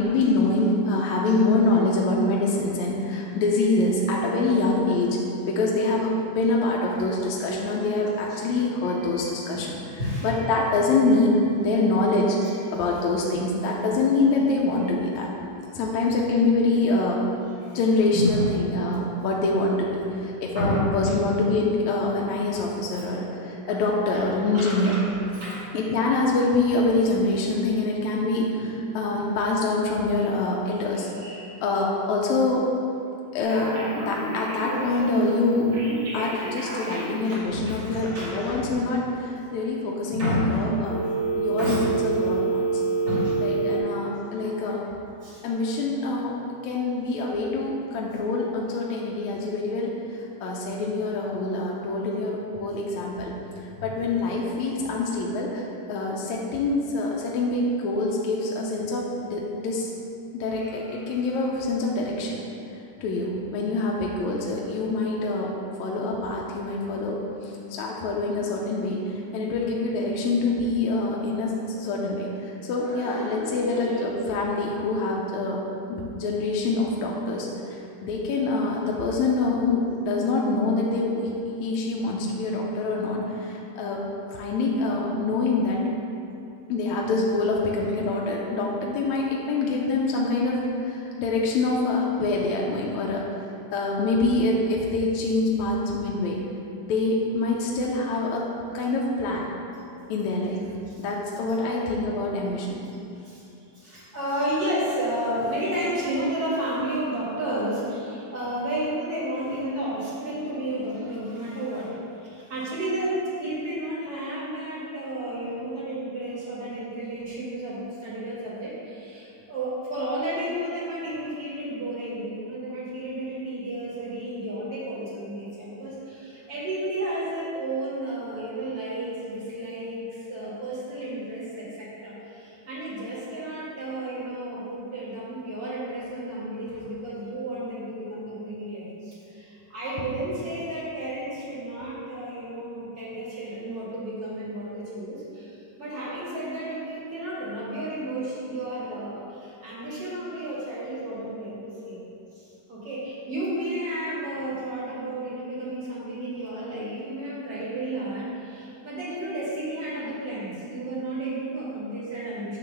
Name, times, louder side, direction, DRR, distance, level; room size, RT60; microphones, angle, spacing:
voice 1, 0.0-5.2 5.5-9.8 10.2-12.4 12.7-15.3 15.7-17.2 17.7-24.9 25.7-31.1 31.6-32.7 33.3-35.9 36.1-41.1 41.3-42.8 43.4-44.8 45.4-46.3 46.6-49.9 50.4-53.3 53.8-59.9 60.3-62.4 63.0-65.5 65.8-72.3 72.7-75.6 75.9-81.3 81.6-85.8 86.7-93.2 93.7-96.4 96.9-98.5 98.7-99.5 100.1-100.7 101.0-102.8, left 2 dB, 80° left, -2 dB, 1.9 m, -25 dB
voice 2, 4.2-4.6 7.6-8.4 9.0-9.1 9.5-10.5 11.7-11.8 12.4-13.0 13.7-13.8 17.6-17.8 18.1-18.5 20.5-21.2 24.1-24.2 24.5-25.7 28.6-28.7 30.9-31.5 34.7-35.3 36.3-36.4 36.9-38.7 40.1-40.6 41.6-42.0 43.0-43.4 44.4-45.4 50.6-50.7 53.7-53.9 54.8-55.1 60.5-61.2 71.3-72.2 72.7-74.1 99.9-100.0 100.3-100.5 100.9-101.0 103.2-103.5 103.7-152.0 152.3-162.6, right 1 dB, 35° right, -8 dB, 2.0 m, -32 dB
Telephone, 33.4-35.1 35.7-37.3 40.9-43.8, right 3 dB, 65° right, 2.6 m, -27 dB
9.5 x 3.3 x 6.7 m, 2.7 s
omnidirectional pair, 3.5 m